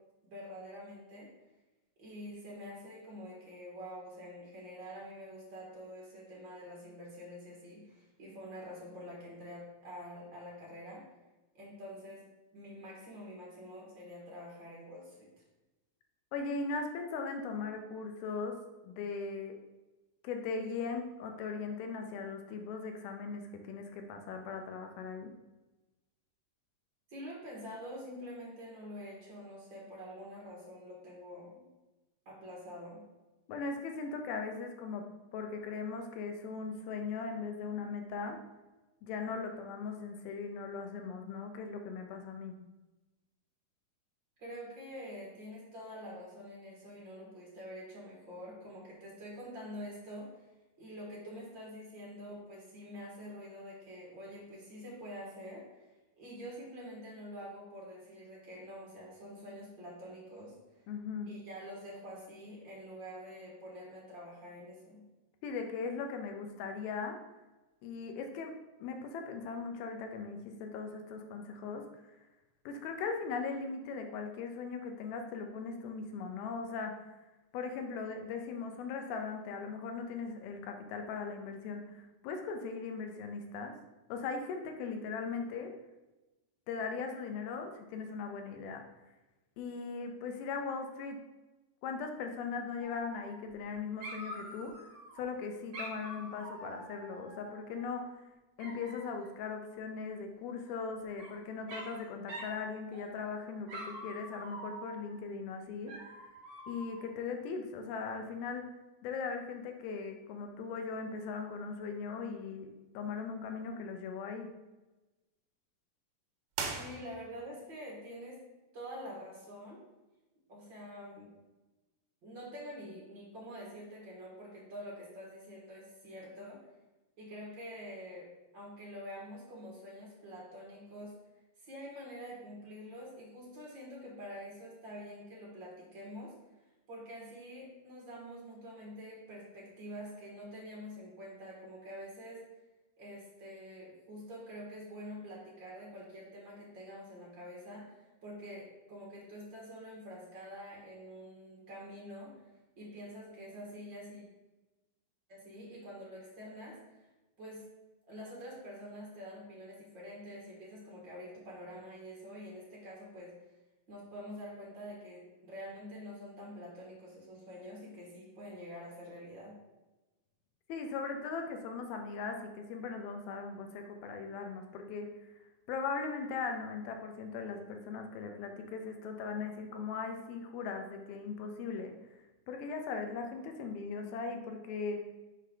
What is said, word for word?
verdaderamente y se me hace como de que, wow, o sea, en general a mí me gusta todo ese tema de las inversiones y así, y fue una razón por la que entré a, a- a la carrera. Entonces, mi máximo, mi máximo sería trabajar en Wall Street. Oye, ¿y no has pensado en tomar cursos de que te guíen o te orienten hacia los tipos de exámenes que tienes que pasar para trabajar ahí? Sí lo he pensado, simplemente no lo he hecho, no sé, por alguna razón lo tengo aplazado. Bueno, es que siento que a veces como porque creemos que es un sueño en vez de una meta, ya no lo tomamos en serio y no lo hacemos, ¿no? Que es lo que me pasa a mí. Creo que tienes toda la razón en eso y no lo pudiste haber hecho mejor. Como que te estoy contando esto y lo que tú me estás diciendo, pues sí me hace ruido de que, oye, pues sí se puede hacer. Y yo simplemente no lo hago por decir de que no, o sea, son sueños platónicos Ujú. y ya los dejo así en lugar de ponerme a trabajar en eso. Sí, de qué es lo que me gustaría. Y es que me puse a pensar mucho ahorita que me dijiste todos estos consejos. Pues creo que al final el límite de cualquier sueño que tengas te lo pones tú mismo, ¿no? O sea, por ejemplo, de- decimos un restaurante, a lo mejor no tienes el capital para la inversión, puedes conseguir inversionistas. O sea, hay gente que literalmente te daría su dinero si tienes una buena idea. Y pues ir a Wall Street, ¿cuántas personas no llegaron ahí que tenían el mismo sueño que tú? Solo que sí tomaron un paso para hacerlo. O sea, ¿por qué no empiezas a buscar opciones de cursos? Eh, ¿por qué no tratas de contactar a alguien que ya trabaje en lo que tú quieres, a lo mejor por LinkedIn o así, y que te dé tips? O sea, al final debe de haber gente que, como tú o yo, empezaron con un sueño y tomaron un camino que los llevó ahí. Sí, la verdad es que tienes toda la razón. O sea, no tengo ni, ni cómo decirte que no, porque todo lo que estás diciendo es cierto. Y creo que aunque lo veamos como sueños platónicos, sí hay manera de cumplirlos y justo siento que para eso está bien que lo platiquemos, porque así nos damos mutuamente perspectivas que no teníamos en cuenta, como que a veces, este, justo creo que es bueno platicar de cualquier tema que tengamos en la cabeza, porque como que tú estás solo enfrascada en un camino y piensas que es así y así y así, y cuando lo externas, pues las otras personas te dan opiniones diferentes y empiezas como que a abrir tu panorama y eso, y en este caso pues nos podemos dar cuenta de que realmente no son tan platónicos esos sueños y que sí pueden llegar a ser realidad. Sí, sobre todo que somos amigas y que siempre nos vamos a dar un consejo para ayudarnos, porque probablemente al noventa por ciento de las personas que le platiques esto te van a decir como, ay, sí, juras de que imposible, porque ya sabes, la gente es envidiosa y porque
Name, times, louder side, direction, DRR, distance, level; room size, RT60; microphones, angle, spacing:
voice 1, 0.3-1.3 2.0-11.0 11.5-12.2 12.5-15.3 27.1-31.6 32.2-33.0 44.4-50.5 50.8-55.9 56.2-60.5 61.3-65.0 116.7-118.4 118.7-119.8 120.5-121.3 122.2-126.6 127.2-128.3 128.5-131.1 131.6-136.3 136.9-142.4 143.0-152.5 152.8-154.2 155.3-156.7 157.4-157.6 158.1-163.5 163.9-169.5, equal, 60° right, -4 dB, 1.2 m, -46 dB
voice 2, 16.3-18.6 18.8-19.6 20.2-25.3 33.5-35.1 35.3-38.4 39.0-42.6 60.9-61.3 65.4-67.2 67.8-68.5 68.8-71.8 72.7-77.1 77.5-83.8 84.1-85.7 86.7-88.8 89.6-91.2 91.8-94.9 95.2-98.2 98.6-106.3 106.7-108.6 109.0-114.5 170.7-175.1 175.7-181.9 182.5-185.0, left 5 dB, 80° left, 5 dB, 2.5 m, -39 dB
Dog, 92.8-93.7 94.0-95.2 95.7-97.8 98.6-99.3 100.7-101.3 101.7-102.0 102.3-102.6 102.9-103.3 103.7-105.2 105.9-107.1, right 1 dB, 35° right, 2.5 m, -46 dB
sound 1, 116.5-117.6, right 5 dB, 80° right, 2.8 m, -39 dB
6.6 x 5.0 x 3.7 m, 1.1 s
omnidirectional pair, 4.4 m